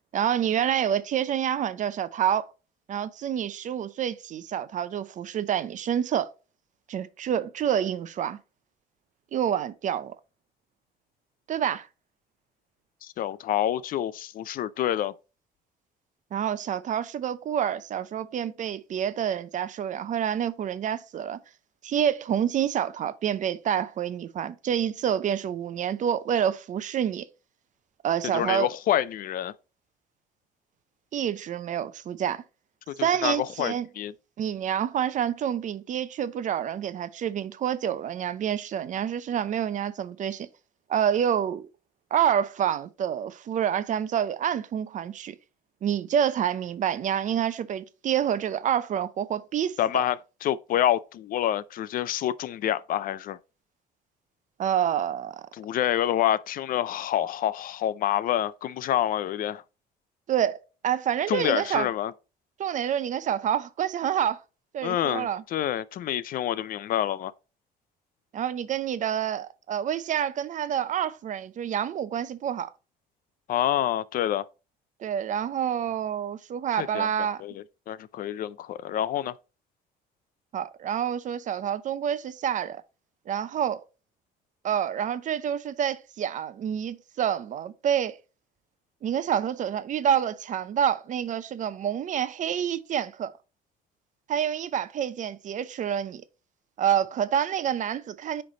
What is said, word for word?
然后你原来有个贴身丫鬟叫小桃，然后自你十五岁起，小桃就服侍在你身侧。这这这印刷又忘掉了，对吧？小桃就服侍，对的。然后小桃是个孤儿，小时候便被别的人家收养，后来那户人家死了，贴同情小桃，便被带回你方。这一伺候便是五年多，为了服侍你，呃，小桃这就是那个坏女人，一直没有出嫁。三年前，你娘患上重病，爹却不找人给她治病，拖久了，娘便是了。娘是世上没有娘怎么对谁？呃，又二房的夫人，而且他们早已暗通款曲。你这才明白，娘应该是被爹和这个二夫人活活逼死的。咱们就不要读了，直接说重点吧，还是？呃，读这个的话，听着好好好麻烦，跟不上了，有一点。对，哎，反正重点是什么？重点就是你跟小桃关系很好，这就说了。嗯，对，这么一听我就明白了嘛。然后你跟你的呃魏仙儿跟他的二夫人，也就是养母关系不好。啊，对的。对，然后书画巴拉应该是可以认可的。然后呢？好，然后说小桃终归是下人，然后呃，然后这就是在讲你怎么被。你跟小头走上遇到了强盗，那个是个蒙面黑衣剑客，他用一把佩剑劫持了你。呃，可当那个男子看见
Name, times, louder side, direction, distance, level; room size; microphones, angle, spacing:
voice 1, 0.1-2.5 2.9-6.3 6.9-8.4 9.3-10.1 11.5-11.9 16.3-21.4 21.8-27.3 28.0-28.7 31.1-32.4 33.0-33.9 34.4-40.5 40.9-41.6 42.1-45.4 45.8-50.0 54.6-55.4 60.3-61.9 62.6-64.4 64.7-65.4 68.3-72.7 75.0-77.4 80.5-82.8 83.3-83.8 84.6-88.2 89.0-93.3 94.3-96.2 96.8-98.4, right 9 dB, 50° right, 0.6 m, -28 dB
voice 2, 13.0-15.1 28.3-29.5 32.9-34.1 49.8-53.4 55.6-59.6 61.3-62.1 64.8-67.3 73.5-74.4 76.8-77.1 77.4-79.3, left 11 dB, 55° left, 0.4 m, -27 dB
9.4 x 3.3 x 3.9 m
cardioid pair, 110°, 17 cm